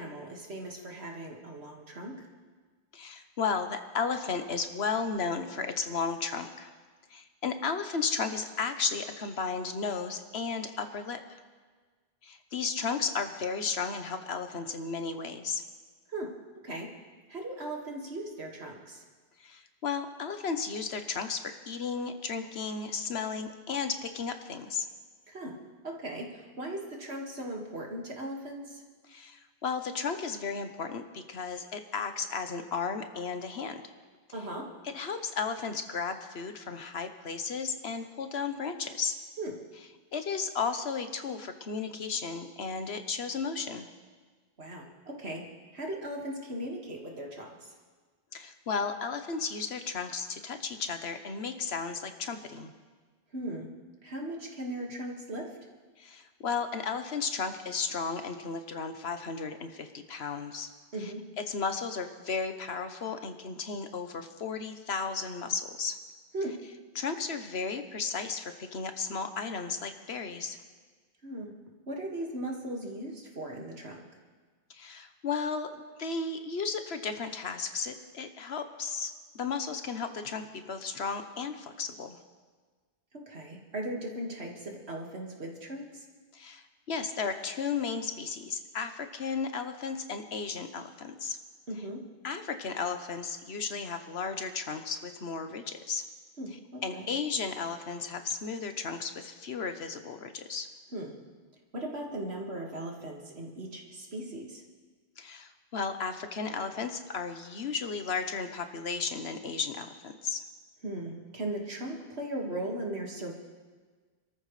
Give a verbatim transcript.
animal is famous for having a long trunk? Well, the elephant is well known for its long trunk. An elephant's trunk is actually a combined nose and upper lip. These trunks are very strong and help elephants in many ways. Huh, okay. How do elephants use their trunks? Well, elephants use their trunks for eating, drinking, smelling, and picking up things. Huh, okay. Why is the trunk so important to elephants? Well, the trunk is very important because it acts as an arm and a hand. Uh huh. It helps elephants grab food from high places and pull down branches. Hmm. It is also a tool for communication and it shows emotion. Wow. Okay. How do elephants communicate with their trunks? While elephants use their trunks to touch each other and make sounds like trumpeting. Hmm. How much can their trunks lift? Well, an elephant's trunk is strong and can lift around five hundred fifty pounds. Mm-hmm. Its muscles are very powerful and contain over forty thousand muscles. Hmm. Trunks are very precise for picking up small items like berries. Hmm. What are these muscles used for in the trunk? Well, they use it for different tasks. It, it helps, the muscles can help the trunk be both strong and flexible. Okay. Are there different types of elephants with trunks? Yes, there are two main species, African elephants and Asian elephants. Mm-hmm. African elephants usually have larger trunks with more ridges, Hmm. and Okay. Asian elephants have smoother trunks with fewer visible ridges. Hmm. What about the number of elephants in each species? While African elephants are usually larger in population than Asian elephants. Hmm. Can the trunk play a role in their survival?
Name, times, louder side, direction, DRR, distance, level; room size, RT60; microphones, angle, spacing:
voice 1, 0.0-2.3 16.1-17.0 17.3-19.0 25.3-28.8 34.3-34.8 39.4-39.5 44.6-47.7 53.3-53.7 54.0-55.6 60.9-61.2 66.3-66.7 71.2-71.5 71.9-74.0 83.2-86.0 91.7-92.0 96.4-97.1 100.9-101.2 101.7-104.6 110.8-113.3, right 1 dB, 80° right, 0 dB, 2.3 m, -38 dB
voice 2, 2.9-6.7 7.1-11.2 12.2-15.6 19.4-24.9 29.1-33.9 34.9-39.1 40.1-43.9 48.3-52.7 56.0-60.7 61.0-61.1 61.5-66.0 66.9-70.6 74.7-82.2 86.3-91.4 92.2-96.0 96.8-100.7 105.2-110.4, left 5 dB, 80° left, 8 dB, 1.3 m, -34 dB
27.0 x 13.5 x 3.3 m, 1.4 s
omnidirectional pair, 1.1 m